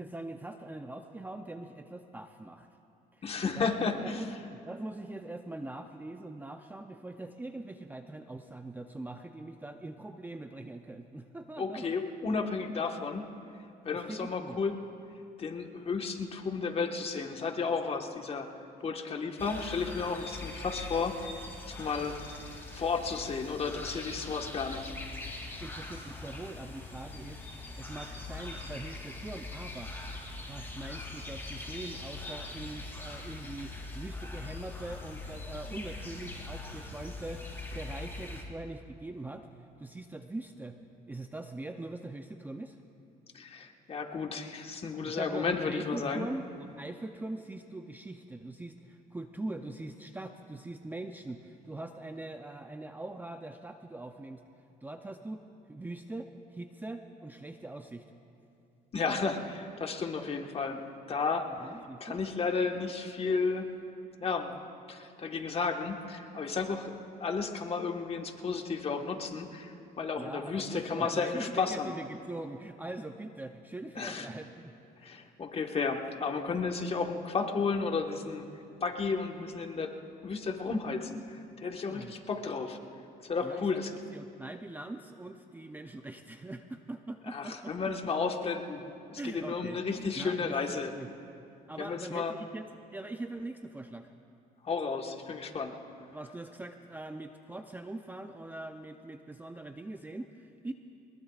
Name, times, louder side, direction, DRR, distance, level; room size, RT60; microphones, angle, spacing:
voice 1, 0.0-2.7 3.1-3.3 3.5-12.0 13.9-14.6 25.6-27.4 27.8-29.9 30.5-39.5 39.8-40.8 41.1-42.8 45.0-54.4 54.8-55.4 55.7-58.1 61.6-62.2 70.2-74.7 81.9-82.2 83.4-88.1 89.2-91.1 91.7-94.1 96.1-100.7, right 2 dB, 10° right, 6 dB, 0.5 m, -42 dB
voice 2, 3.2-4.2 11.6-13.3 13.8-14.8 15.4-18.5 18.8-21.2 21.7-22.2 22.7-24.9 43.3-46.3 58.9-60.8 61.1-61.7 62.0-63.7 64.2-64.5 64.9-71.9 74.0-74.3 75.0-78.5 78.8-80.0 80.2-82.8 83.2-83.9 87.3-88.8 89.1-90.9 91.8-92.3 94.6-95.8, left 4 dB, 35° left, 3 dB, 1.3 m, -33 dB
sound 1, 19.4-38.4, left 2 dB, 15° left, 2.6 m, -42 dB
23.0 x 21.0 x 2.4 m, 2.6 s
cardioid pair, 110°, 17 cm